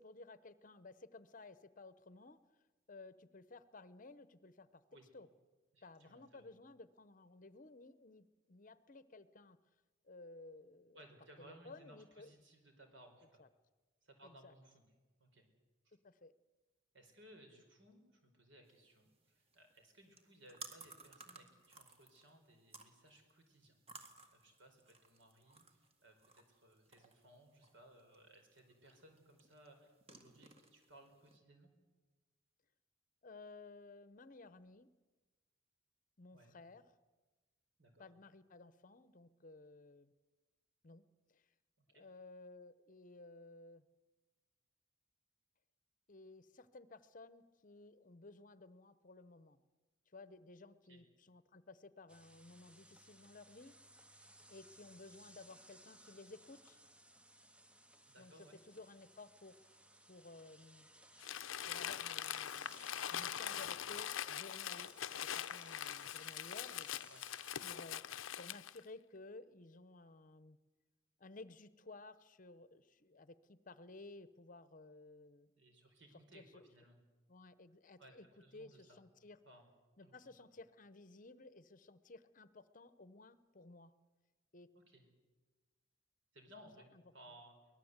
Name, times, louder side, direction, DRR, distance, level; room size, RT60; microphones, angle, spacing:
voice 1, 0.0-2.4 2.9-4.8 5.1-5.3 5.8-9.6 10.0-11.0 11.4-12.3 13.4-13.5 14.2-14.5 16.0-16.3 33.2-34.9 36.2-36.8 38.0-40.1 40.8-41.0 41.3-41.5 41.9-43.8 46.1-49.6 50.1-53.8 54.1-56.8 58.2-59.6 60.1-60.9 61.7-62.8 63.1-67.1 67.6-70.6 71.2-75.5 76.3-76.7 77.3-78.3 78.5-79.4 80.0-83.9 84.5-84.7 86.9-87.0, left 3 dB, 40° left, 14 dB, 0.8 m, -56 dB
voice 2, 5.7-6.5 10.9-13.4 14.0-14.8 15.2-15.4 15.8-16.0 16.9-23.8 24.3-31.7 36.3-36.6 37.8-38.1 41.8-42.0 50.9-51.0 58.1-58.6 67.1-67.2 75.6-77.0 78.0-78.1 78.4-79.0 79.5-79.6 80.0-80.2 84.7-85.0 86.3-87.6, right 1 dB, 65° right, 5 dB, 4.8 m, -62 dB
sound 1, 18.7-31.4, right 3 dB, 30° right, 1.9 m, -59 dB
sound 2, 52.1-67.8, right 1 dB, 5° right, 0.6 m, -62 dB
Crumpling crinkling, 61.2-68.8, left 10 dB, 85° left, 0.7 m, -43 dB
24.0 x 18.5 x 8.1 m, 1.2 s
head